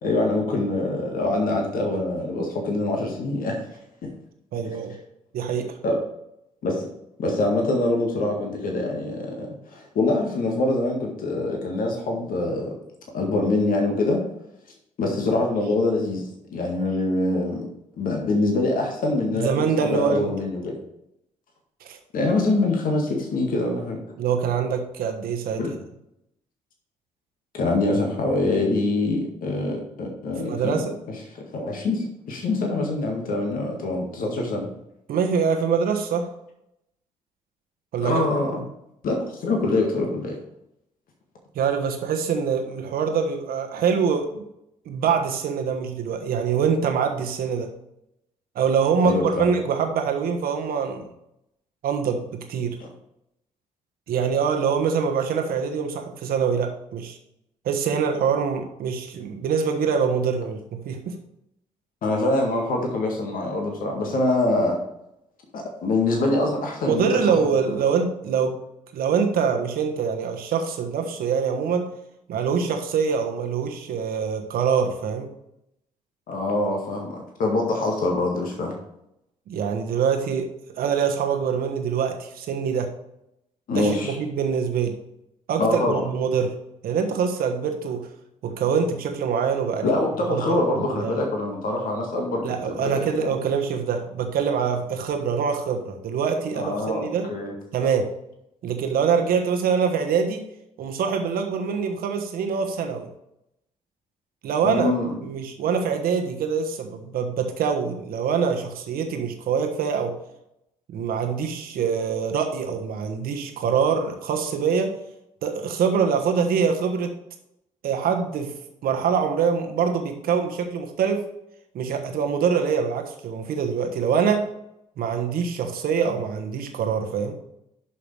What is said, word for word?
ايوه انا ممكن آه، لو قعدنا قعدة قهوة نبقى اصحاب كنا عشر سنين يعني. ايوه ايوه، دي حقيقة. بس بس عامة انا برضه بصراحة كنت كده يعني آه، والله عارف ان في مرة زمان كنت آه، كان ليا اصحاب آه، اكبر مني يعني وكده. بس بصراحة الموضوع ده لذيذ يعني آه، ب- بالنسبة لي احسن من ان انا يكون زمان ده اللي صحابي هو اصغر مني وكده. يعني مثلا من خمس ست سنين كده ولا حاجة. اللي هو كان عندك قد ايه ساعتها ده؟ كان عندي مثلا حوالي آه، آه، في آه، كام؟ مدرسة؟ عشرين عشرين سنة مثلا يعني تمانية تسعتاشر سنة. ماشي، يعني في مدرسة صح؟ ولا جامعة؟ اه لا كنت في كلية كنت في كلية. يعني بس بحس ان الحوار ده بيبقى حلو بعد السن ده مش دلوقتي، يعني وانت معدي السن ده، او لو هم ايوه اكبر منك فاهمك. بحبة حلوين فهم انضج بكتير. يعني اه اللي هو مثلا ما بقاش انا في اعدادي ومصاحب في ثانوي، لا مش بحس هنا الحوار م- مش بنسبة كبيرة هيبقى مضر مش مفيد. انا فاهم اه الحوار ده كان بيحصل معايا برضه بصراحة بس انا بالنسبة لي اصلا احسن ان انت مضر لو تصاحب. لو انت لو لو انت مش انت يعني، او الشخص نفسه يعني عموما معلهوش شخصية او ملهوش آه، قرار، فاهم؟ اه فاهمك، طب وضح اكتر برضه مش فاهم. يعني دلوقتي انا ليا اصحاب اكبر مني دلوقتي في سني ده، ده شيء ماشي. مفيد بالنسبة لي اه اكتر من طبعا. انه مضر، لان انت خلاص كبرت و- واتكونت بشكل معين وبقى لا ليك وبتاخد خبرة برضه خلي وبتاع. بالك، ولما تتعرف على ناس اكبر لا انا بت... كده ما بتكلمش في ده، بتكلم على الخبرة، نوع الخبرة دلوقتي انا في اه سني ده اوكي. تمام. لكن لو انا رجعت مثلا انا في اعدادي ومصاحب اللي اكبر مني بخمس سنين هو في ثانوي، لو انا امم. مش وانا في اعدادي كده لسه ب- ب- بتكون، لو انا شخصيتي مش قويه كفايه او ما عنديش آه، راي او ما عنديش قرار خاص بيا، ت- الخبره اللي هاخدها دي هي خبره آه، حد في مرحله عمريه برضه بيتكون بشكل مختلف، مش هتبقى مضره ليا، بالعكس هتبقى مفيده دلوقتي لو انا ما عنديش شخصيه او ما عنديش قرار، فاهم؟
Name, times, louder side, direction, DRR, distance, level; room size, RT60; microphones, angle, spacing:
voice 1, 0.0-3.6 4.0-4.1 5.8-6.0 6.6-6.9 7.2-12.7 13.1-14.2 15.0-17.6 18.0-20.7 22.1-24.0 25.6-25.7 27.5-30.8 31.3-34.7 38.0-38.6 39.0-40.4 49.0-49.5 52.8-52.9 62.0-64.8 65.5-67.5 76.3-78.8 83.7-84.2 85.6-86.0 89.8-93.4 96.5-97.5 104.6-105.2, left 2 dB, 55° left, 1 dB, 1.8 m, -24 dB
voice 2, 4.5-5.0 5.3-5.8 19.3-20.3 21.9-22.0 24.2-25.6 30.5-30.9 35.1-36.3 37.9-38.2 41.5-44.4 44.8-47.7 48.5-51.1 51.8-52.8 54.1-57.2 57.6-61.1 66.9-68.5 68.9-71.9 72.3-75.3 79.5-80.5 80.8-82.9 83.7-84.9 85.5-86.5 86.8-88.1 88.4-89.9 90.2-90.6 90.9-91.2 92.4-97.3 97.7-98.1 98.6-100.4 100.8-103.1 104.4-104.9 105.2-110.1 110.9-114.9 115.4-117.1 117.8-118.5 118.8-121.2 121.7-124.5 125.0-127.4, right 6 dB, 60° right, 4 dB, 1.4 m, -24 dB
11.5 x 5.8 x 3.3 m, 0.81 s
figure-of-eight pair, 40°, 17 cm